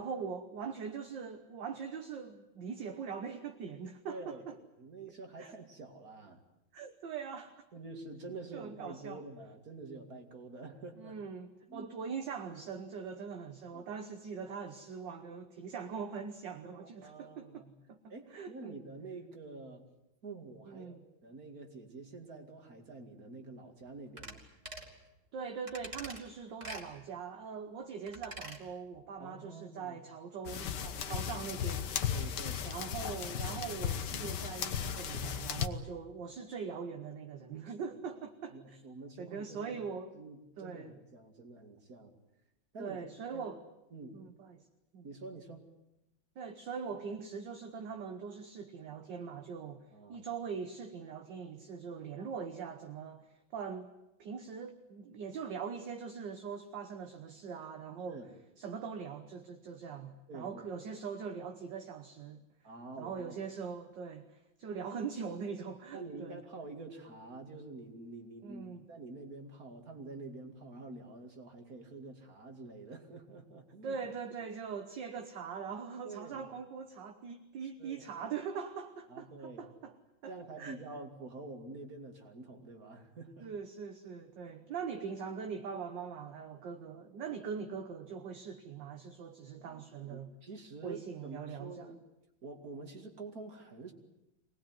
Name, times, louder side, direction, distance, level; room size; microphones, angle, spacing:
voice 1, 0.0-4.6 5.4-5.5 6.7-7.6 8.5-9.2 11.0-18.8 20.7-21.1 25.3-31.9 32.6-38.8 39.2-40.2 40.6-40.9 42.8-43.6 44.1-44.7 44.9-45.1 46.4-53.9 54.2-58.3 58.6-62.5 63.0-66.4 68.4-68.8 73.8-79.9 80.2-80.8 83.4-90.3 90.8-91.9, right 6 dB, 65° right, 1.7 m, -42 dB
voice 2, 4.1-4.4 4.8-6.4 7.7-11.1 11.7-11.9 13.7-13.9 17.0-17.7 18.1-19.9 20.2-24.4 29.2-30.0 32.1-32.7 37.7-38.0 38.5-39.8 40.1-42.1 42.7-43.5 43.9-44.2 45.0-45.6 49.9-50.2 52.2-52.3 58.1-58.3 60.3-60.7 62.6-63.4 65.9-74.0 76.0-76.4 77.8-78.0 79.1-79.7 80.3-83.5 89.7-92.0 92.4-93.9, right 3 dB, 45° right, 2.9 m, -47 dB
sound 1, 24.2-24.4 24.7-24.9 25.7-26.2 26.6-26.9 28.1-28.6 28.9-29.0, right 1 dB, 20° right, 2.8 m, -45 dB
sound 2, 30.5-35.7, left 8 dB, 60° left, 1.6 m, -36 dB
24.5 x 19.0 x 9.4 m
omnidirectional pair, 2.1 m